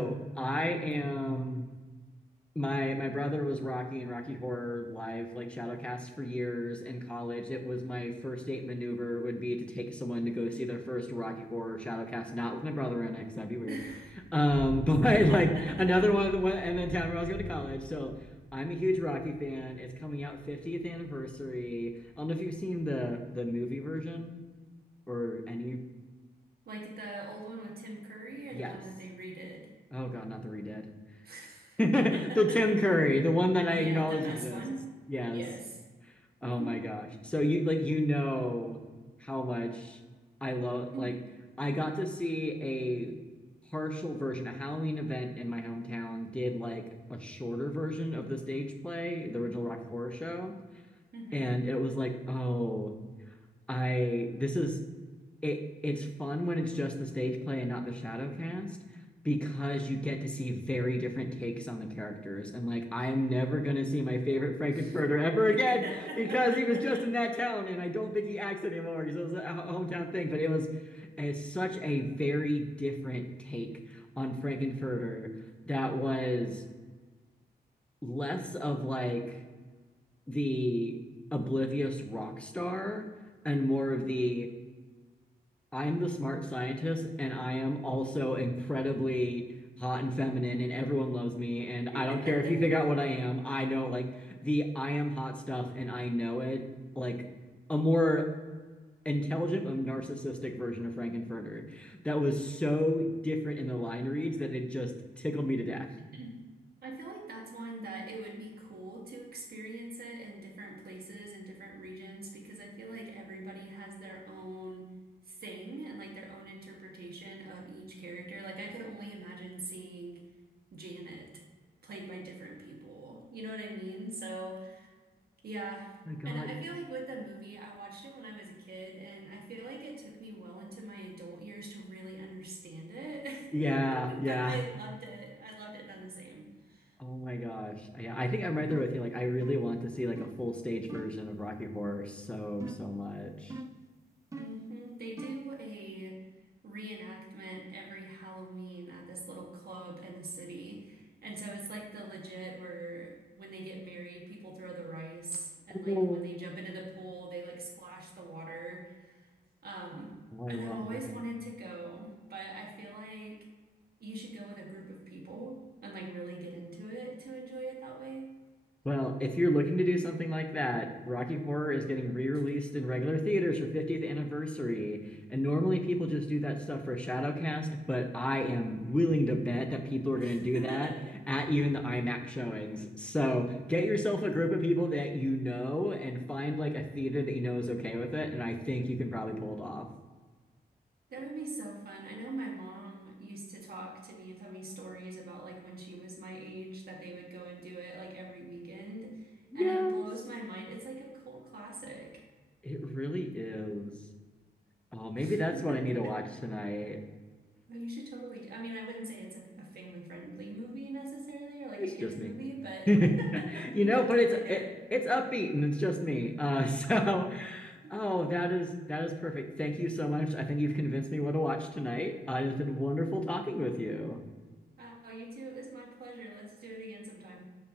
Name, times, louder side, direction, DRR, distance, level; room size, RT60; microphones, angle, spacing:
voice 1, 0.0-1.7 2.6-13.8 14.3-18.1 18.5-21.9 22.2-24.4 25.1-25.8 28.5-28.8 29.9-30.9 31.8-32.1 32.4-34.6 35.1-35.4 36.4-38.8 39.2-40.0 40.4-41.1 41.6-43.2 43.7-46.8 47.1-50.5 51.3-52.9 53.7-54.8 55.4-58.8 59.2-75.3 75.7-76.6 78.0-79.4 80.3-81.0 81.3-83.0 83.4-84.5 85.7-89.5 89.8-96.6 97.0-97.2 97.7-98.3 99.0-105.9 126.1-126.5 133.5-134.6 137.0-143.5 155.9-156.3 160.3-160.8 168.8-175.0 175.3-180.9 181.3-189.9 199.5-200.0 202.6-203.9 204.9-207.0 211.8-212.3 212.9-213.1 213.5-214.6 214.9-224.2, left 1 dB, 5° left, 4 dB, 0.7 m, -31 dB
Thunder / Rain, 13.7-23.1, equal, 45° left, 1.4 m, -45 dB
voice 2, 13.7-14.1 15.1-16.1 26.6-29.7 31.2-32.8 33.7-34.9 35.3-35.8 36.4-36.8 40.9-41.1 51.1-51.5 64.7-65.0 65.5-67.1 91.9-92.6 106.1-106.3 106.8-114.9 115.3-120.2 120.7-121.4 121.8-124.9 125.4-126.0 126.2-136.9 144.3-146.2 146.6-159.3 159.6-160.1 160.5-163.4 164.0-168.3 180.2-181.0 191.1-202.2 205.2-206.2 207.7-214.7 217.8-217.9 224.8-227.5, right 2 dB, 65° right, 0 dB, 1.3 m, -43 dB
sound 1, 138.7-139.0 139.4-139.7 140.2-140.4 140.9-141.2 142.6-143.0 143.5-143.9 144.3-144.7 145.2-145.5, right 2 dB, 20° right, 0.4 m, -43 dB
6.4 x 5.5 x 2.7 m, 1.3 s
cardioid pair, 85°, 17 cm